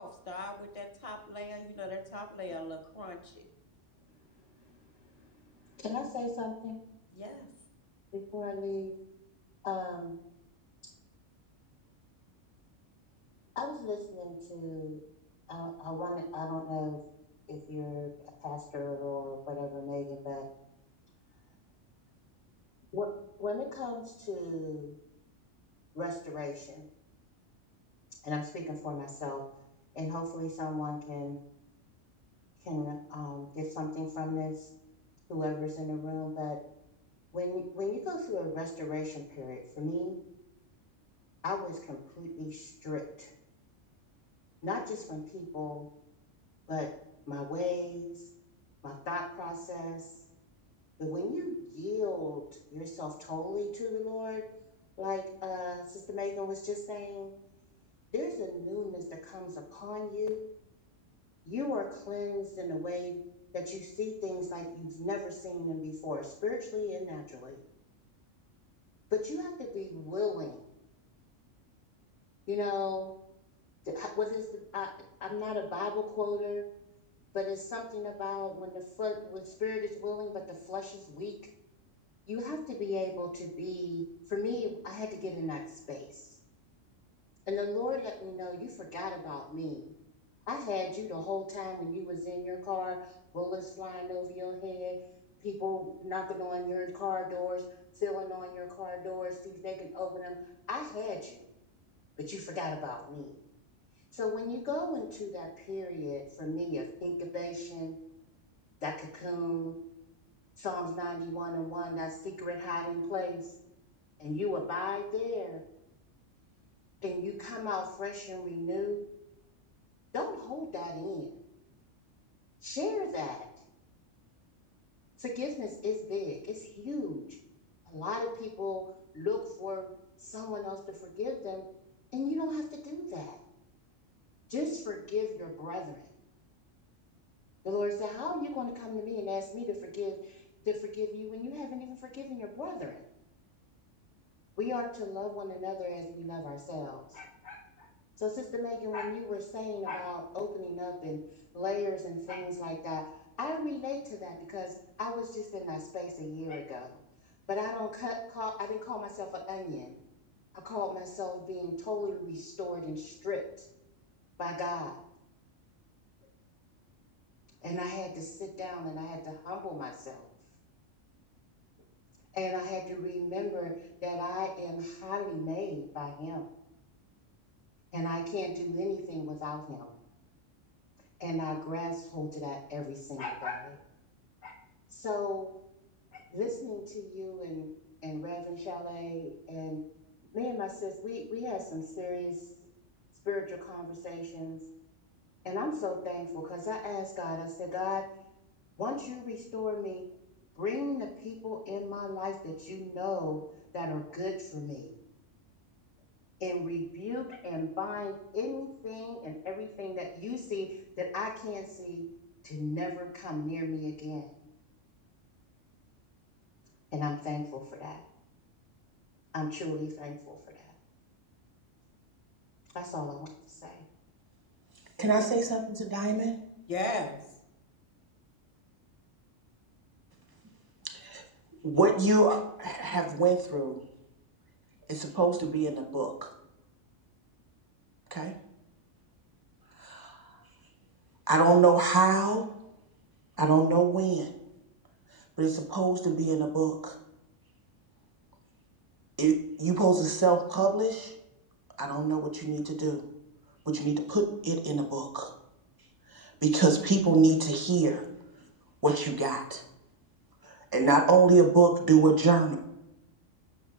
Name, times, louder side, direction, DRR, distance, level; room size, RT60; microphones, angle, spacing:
voice 1, 0.0-3.5 7.1-7.5 226.7-227.2, left 2 dB, 35° left, 4 dB, 0.7 m, -38 dB
voice 2, 5.7-6.8 8.1-8.9 9.6-10.1 13.5-15.0 15.5-17.0 17.5-18.1 18.4-20.4 22.9-23.1 23.4-24.9 25.9-26.8 28.2-29.4 29.9-31.4 32.6-34.7 35.3-36.6 37.3-40.2 41.4-43.3 44.6-45.9 46.7-46.9 47.3-48.2 48.8-50.1 51.0-52.4 52.7-54.4 55.0-57.3 58.1-60.5 61.5-63.2 63.5-67.6 69.1-70.6 72.5-73.1 73.8-74.9 75.2-76.6 77.3-81.3 82.3-86.4 87.5-89.9 90.5-94.9 95.4-97.6 97.9-100.4 100.7-101.4 102.2-103.4 104.1-107.9 108.8-109.8 110.6-113.5 114.2-115.6 117.0-119.0 120.1-121.3 122.6-123.5 125.2-127.2 127.9-128.8 129.1-129.9 130.2-131.6 132.1-133.4 134.5-136.1 137.6-143.1 144.6-147.9 148.2-153.0 153.4-154.7 155.0-157.0 157.5-160.0 160.5-163.7 164.4-165.0 167.6-170.3 172.3-176.4 177.9-179.9 181.2-183.8 184.4-184.6 184.9-185.5 186.1-187.7 188.0-189.8 190.3-192.5 193.2-194.6 195.4-198.0 198.8-200.0 200.6-203.4 203.7-204.9 206.4-212.0 212.4-214.3 216.9-218.0 219.3-220.7 222.7-223.8, left 3 dB, 70° left, -5 dB, 1.3 m, -36 dB
voice 3, 225.0-226.4 230.9-231.2 231.6-233.8 234.9-236.3 238.1-238.3 239.8-240.2 241.3-242.5 243.4-244.3 245.4-247.0 249.2-251.1 251.8-253.0 253.7-255.3 256.1-258.0 258.8-259.6 260.4-262.6, right 4 dB, 30° right, 5 dB, 0.4 m, -25 dB
7.3 x 6.7 x 2.3 m, 0.84 s
omnidirectional pair, 1.3 m